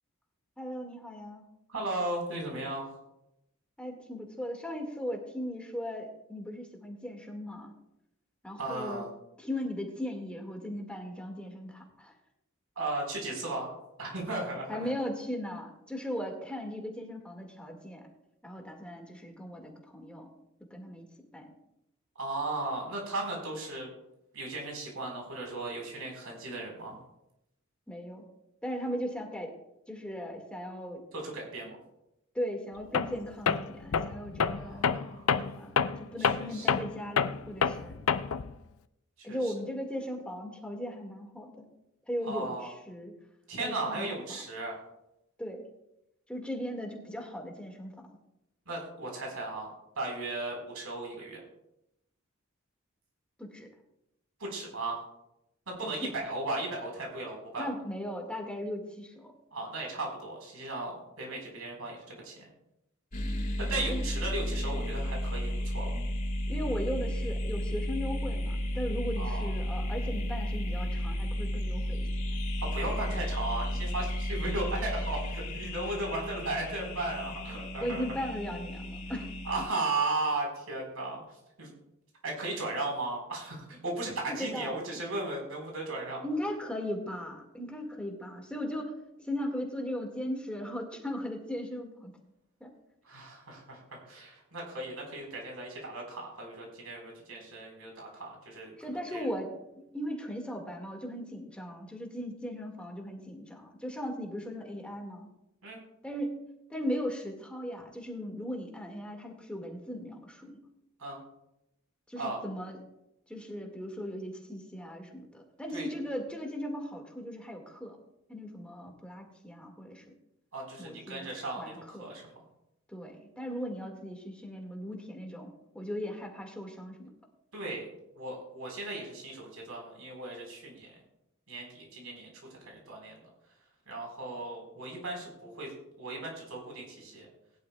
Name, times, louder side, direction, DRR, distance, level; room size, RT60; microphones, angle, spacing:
voice 1, 0.6-1.4 3.8-7.7 8.4-9.0 9.4-12.1 14.7-18.1 18.4-20.3 20.7-21.1 21.3-21.5 27.9-28.3 28.6-29.5 29.9-31.0 32.3-34.9 35.4-38.0 39.2-41.7 42.1-43.1 43.6-44.2 45.4-45.7 46.3-48.1 53.4-53.7 55.8-56.1 57.6-59.3 63.6-64.1 66.5-72.1 77.8-79.3 84.4-85.0 86.2-88.9 89.2-92.1 92.6-92.7 98.8-99.5 99.7-105.3 106.0-106.3 106.7-110.6 112.1-112.8 113.3-118.0 118.3-120.0 120.8-121.3 121.6-122.1 122.9-125.5 125.7-127.1, equal, 5° left, 1 dB, 1.9 m, -38 dB
voice 2, 1.7-3.0 8.6-9.1 12.8-14.9 22.1-23.9 24.3-27.0 31.1-31.8 34.5-35.3 36.2-36.7 39.2-39.5 42.2-42.7 43.5-44.8 48.7-51.4 54.4-55.0 55.7-57.7 59.5-62.5 63.6-65.9 69.2-69.5 72.6-78.0 79.4-81.7 82.2-86.2 93.0-99.3 105.6-105.8 111.0-111.2 112.1-112.4 115.7-115.9 120.5-122.3 127.5-127.9 128.1-131.0 131.5-133.2 133.9-135.7 136.0-137.3, right 2 dB, 85° right, 0 dB, 4.4 m, -36 dB
Tools, 32.9-33.2 33.5-38.5, left 6 dB, 75° left, 0.5 m, -28 dB
sound 1, 63.1-79.7, equal, 40° left, 3.2 m, -33 dB
20.0 x 11.0 x 2.3 m, 0.85 s
head